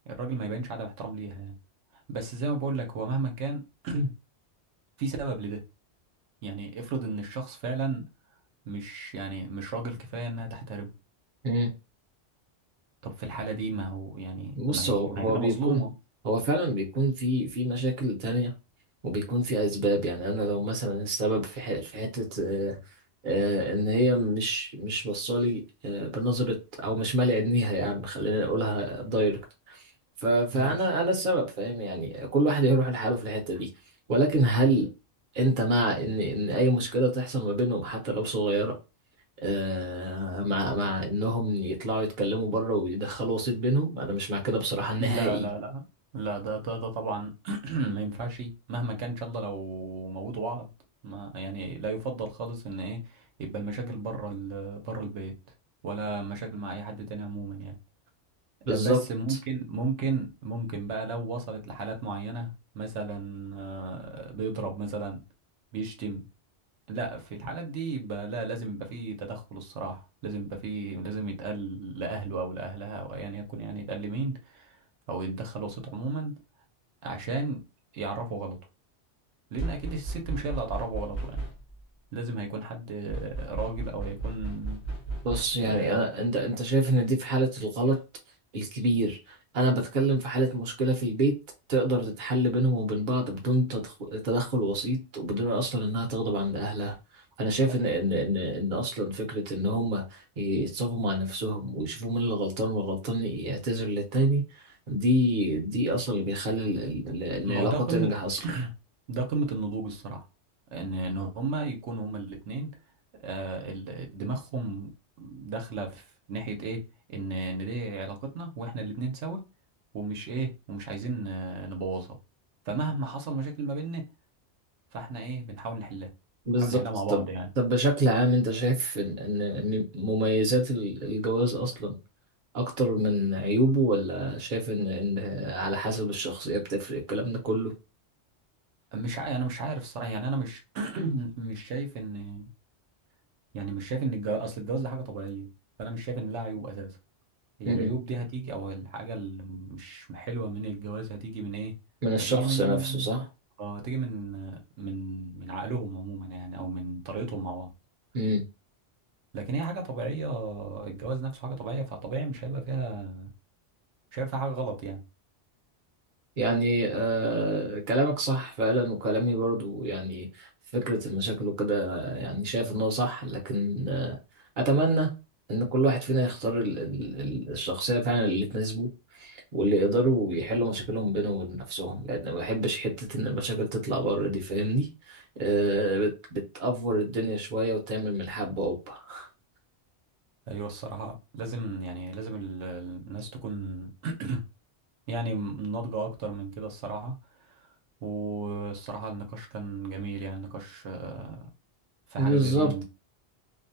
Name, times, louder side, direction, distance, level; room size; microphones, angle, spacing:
voice 1, 0.1-1.5 2.1-4.1 5.0-5.6 6.4-8.1 8.7-10.9 13.0-15.9 30.5-30.8 45.0-45.8 46.1-50.7 51.0-55.4 55.8-57.8 58.7-65.2 65.7-66.2 66.9-74.8 75.1-76.3 77.0-77.6 77.9-78.6 79.5-81.4 82.1-84.8 85.6-86.0 106.9-107.1 107.4-108.2 108.4-108.7 109.1-110.3 110.7-112.7 113.2-114.9 115.2-116.8 117.1-119.5 119.9-122.2 122.7-124.0 124.9-126.1 126.6-127.5 138.9-142.5 143.5-145.5 145.8-147.0 147.6-151.7 152.3-153.1 153.6-157.7 159.3-163.3 164.1-165.0 190.5-194.5 195.1-197.2 197.4-197.6 198.0-201.4 202.1-202.8, right 3 dB, 80° right, 1.0 m, -33 dB
voice 2, 14.6-15.8 16.2-18.5 19.0-22.8 23.2-29.4 29.7-29.8 30.2-33.7 34.1-34.9 35.3-38.8 39.4-45.5 58.7-59.0 59.3-59.4 85.2-88.0 88.5-91.3 91.7-97.0 97.4-108.4 126.5-126.8 127.1-127.3 127.6-132.0 132.5-137.7 147.6-147.9 152.0-153.2 158.1-158.5 166.4-174.2 174.6-175.1 175.5-178.9 179.1-189.3 202.2-202.8, right 1 dB, 50° right, 0.8 m, -27 dB
sound 1, 79.6-81.8 83.1-85.8, right 2 dB, 35° left, 0.8 m, -35 dB
2.6 x 2.1 x 2.6 m
omnidirectional pair, 1.2 m